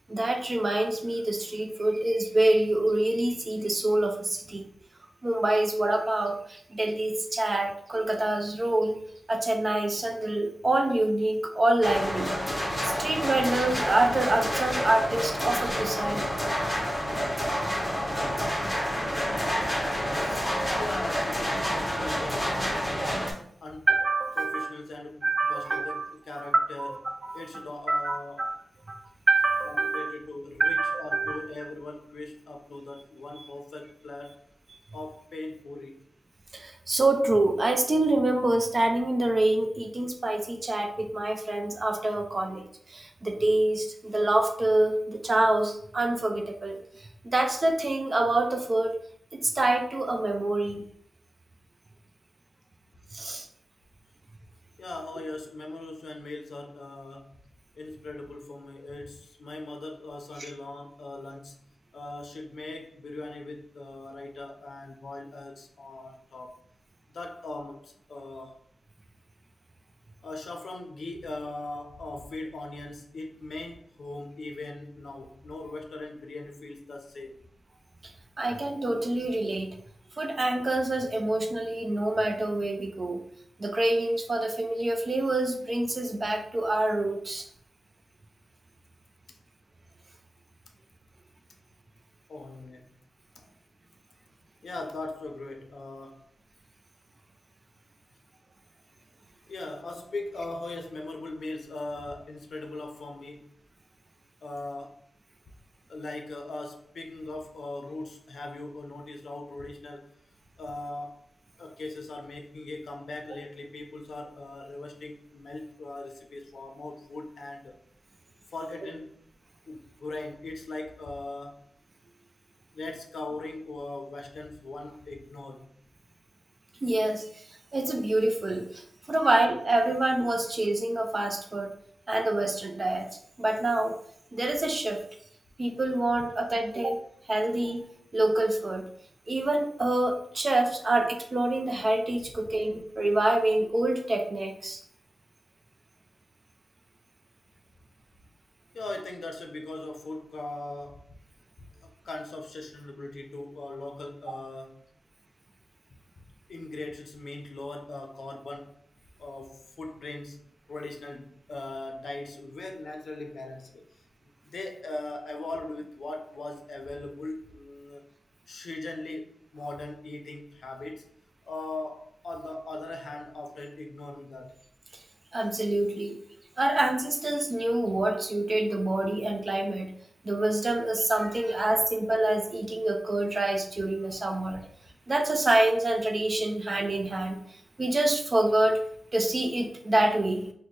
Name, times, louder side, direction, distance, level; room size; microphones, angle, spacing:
voice 1, 0.1-4.6 5.2-9.0 9.3-12.3 12.8-16.3 20.2-20.4 23.9-24.7 25.2-26.5 26.8-27.5 27.9-28.6 28.9-29.0 29.3-30.1 30.6-31.4 33.4-33.5 36.5-49.0 49.3-50.8 53.1-53.5 78.4-79.8 80.2-83.2 83.6-87.5 126.8-127.5 127.7-131.7 132.1-133.1 133.4-134.0 134.3-135.0 135.6-137.0 137.3-137.8 138.1-138.8 139.3-144.8 175.3-176.2 176.6-179.9 180.2-184.6 185.1-187.4 187.8-188.8 189.1-190.5, right 2 dB, 35° right, 0.5 m, -26 dB
sound 1, 11.8-23.3, equal, 10° left, 0.8 m, -29 dB
voice 2, 20.7-23.2 23.6-23.9 24.4-26.9 27.3-28.5 29.7-34.4 34.9-36.0 54.8-57.4 57.7-61.6 61.9-66.5 67.1-68.6 70.2-77.4 92.3-92.9 93.4-93.5 94.6-96.2 99.5-103.5 104.4-105.0 105.9-110.1 110.6-111.2 111.6-117.8 118.5-119.1 119.7-121.6 122.7-125.7 148.7-151.0 151.6-151.7 152.0-154.8 156.5-158.8 159.2-160.4 160.7-163.8 164.2-168.0 168.5-171.0 171.4-174.6 184.5-184.6, left 2 dB, 75° left, 0.5 m, -39 dB
4.1 x 2.1 x 3.2 m
wide cardioid pair, 110°, 0 cm